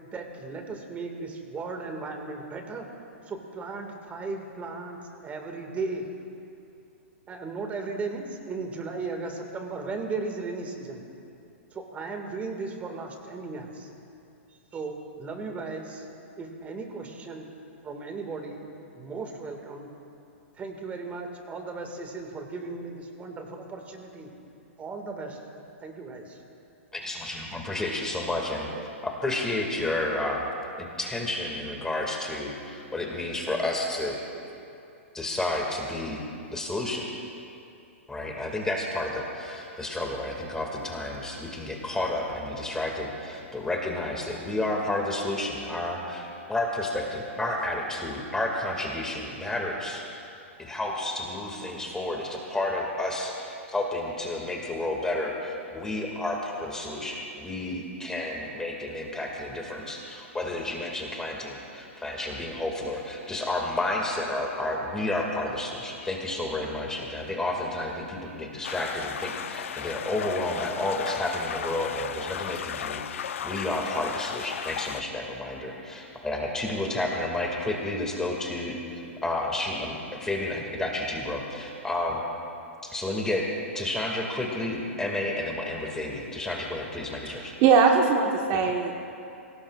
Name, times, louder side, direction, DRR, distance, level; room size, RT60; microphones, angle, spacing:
voice 1, 0.0-2.9 3.2-6.1 7.3-11.0 11.7-13.9 14.7-16.1 16.3-17.5 17.8-18.6 19.0-19.9 20.5-24.3 24.8-25.4 25.8-26.4 28.7-29.0, right 3 dB, 20° right, 3 dB, 2.0 m, -36 dB
voice 2, 26.9-30.5 30.8-34.2 35.1-36.2 36.5-37.1 38.1-50.3 50.6-82.2 82.8-83.5 83.7-87.5, left 2 dB, 10° left, 0 dB, 2.2 m, -31 dB
sound 1, 68.6-75.0, left 8 dB, 75° left, 0.6 m, -35 dB
voice 3, 87.3-89.0, right 5 dB, 40° right, 2 dB, 1.3 m, -21 dB
23.0 x 18.0 x 2.5 m, 2.7 s
hypercardioid pair, 120°, 7 cm